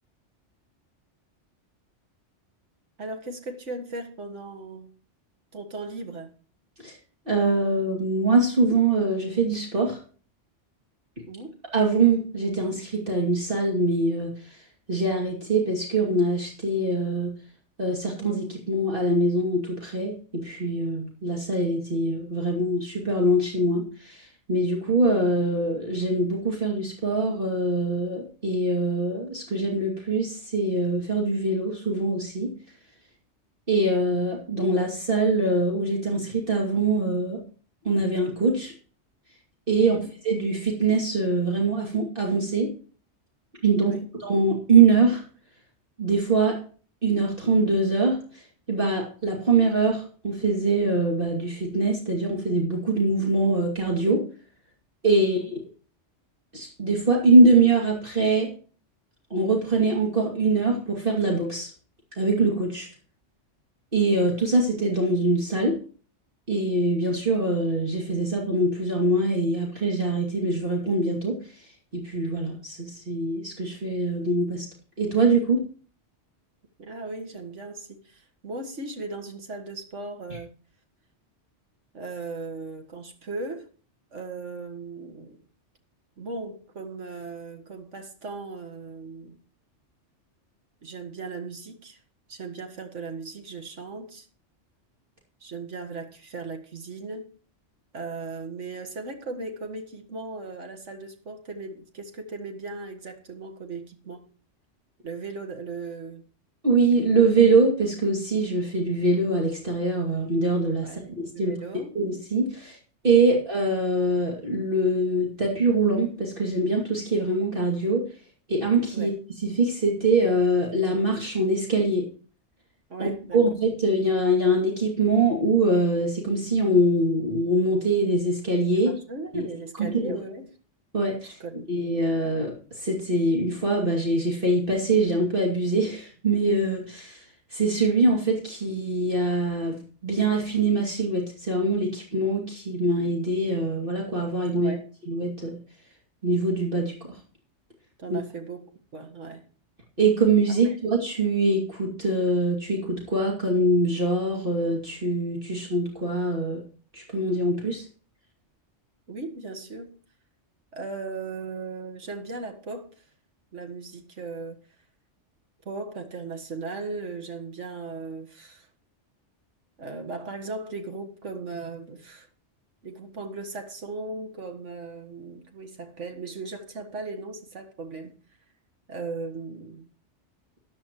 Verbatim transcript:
Alors, qu'est-ce que tu aimes faire pendant ton temps libre? Euh, moi, souvent, euh, je fais du sport. Mhm. Avant, j'étais inscrite à une salle, mais euh, j'ai arrêté parce qu'on a acheté euh, euh, certains équipements à la maison tout près. Et puis, euh, la salle, elle était euh, vraiment super loin de chez moi. Mais du coup, euh, j'aime beaucoup faire du sport. Euh, et euh, ce que j'aime le plus, c'est euh, faire du vélo, souvent aussi. Et euh, dans la salle euh, où j'étais inscrite avant, euh, on avait un coach. Et on faisait du fitness euh, vraiment à fond, avancé. Donc, Oui. dans une heure, des fois une heure trente, deux heures, et bah, la première heure, on faisait euh, bah, du fitness, c'est-à-dire on faisait beaucoup de mouvements euh, cardio. Et s- des fois, une demi-heure après, on reprenait encore une heure pour faire de la boxe avec le coach. Et euh, tout ça, c'était dans une salle. Et bien sûr, euh, j'ai fait ça pendant plusieurs mois et après j'ai arrêté, mais je vais répondre bientôt. Et puis voilà, ça, c'est ce que je fais euh, dans mon passe-temps. Et toi, du coup? Ah oui, j'aime bien aussi. Moi aussi, je vais dans une salle de sport euh, euh, quand je peux. Euh, bon, comme, euh, comme passe-temps, euh, j'aime bien la musique. J'aime bien faire de la musique, je chante. J'aime bien la cu- faire la cuisine. Euh, mais euh, c'est vrai que comme, comme équipement euh, à la salle de sport, t'aimais- qu'est-ce que tu aimais bien exactement comme équipement? Le vélo, le... Oui, le vélo, parce que aussi je fais du vélo à l'extérieur, euh, en dehors de la salle, Ouais, mais le c'était le vélo. vélo aussi. Et euh, le tapis roulant, parce que j'aime bien tout ce qui est vraiment cardio. Et un qui est Ouais, spécifique, c'était euh, la marche en escalier. En ouais, gros, en d'accord. fait, il y a, il y a un équipement où euh, c'est comme si on, on montait des escaliers. Marche, ouais, Et les c'est quand escaliers, ouais, ouais. ouais. Je connais. Et euh, c'était une fois, bah, j'ai j'ai failli passer, j'ai un peu abusé. Mais euh, c'est celui en fait qui a bien affiné ma silhouette. C'est vraiment l'équipement qui m'a aidé, euh, voilà quoi, à avoir une meilleure Ouais, silhouette euh, au niveau du bas du corps. t'en as fait beaucoup, quoi, ouais. Et comme musique, Après, toi, tu écoutes, euh, tu écoutes quoi comme genre, euh, tu, tu chantes quoi, euh, tu peux m'en dire en plus? oui, bien sûr. Euh, j'aime bien la pop, la musique euh, pop internationale. Euh, J'aime bien, euh, euh, bah, par exemple, les groupes comme euh, pff, les groupes anglo-saxons, comme euh, comment ils s'appellent, mais je ne retiens pas les noms, c'est ça le problème. Euh,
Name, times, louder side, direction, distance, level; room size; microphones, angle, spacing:
voice 1, 3.0-4.9 5.5-6.3 11.3-11.6 39.8-40.1 43.8-44.1 55.2-55.5 76.8-80.5 81.9-83.7 84.1-85.4 86.2-89.4 90.8-92.0 92.3-94.3 95.4-97.3 97.9-104.3 105.0-106.2 110.8-111.9 118.9-119.1 122.9-123.4 128.8-130.5 131.2-131.7 144.5-144.9 148.0-148.7 148.9-149.5 150.5-150.7 159.1-159.9 160.7-163.0 163.5-164.6 165.7-168.7 169.8-172.3 172.8-178.1 178.9-179.9, right 3 dB, 85° right, 2.0 m, -37 dB
voice 2, 7.3-10.0 11.7-17.3 17.8-32.5 33.7-37.4 37.8-38.7 39.7-42.7 43.6-44.0 44.2-45.2 46.0-46.6 47.0-54.2 55.0-55.4 56.5-58.5 59.3-61.7 62.2-62.9 63.9-65.8 66.5-74.7 75.0-75.6 106.6-110.9 111.4-111.5 111.9-112.8 113.0-118.1 118.5-119.1 119.4-122.1 123.0-128.9 129.3-129.4 129.8-130.1 130.9-131.4 131.7-137.2 137.5-144.7 145.1-145.6 146.2-147.2 148.1-148.2 150.0-156.6 156.9-157.9, right 2 dB, 50° right, 2.8 m, -23 dB
14.0 x 10.5 x 3.1 m
omnidirectional pair, 1.2 m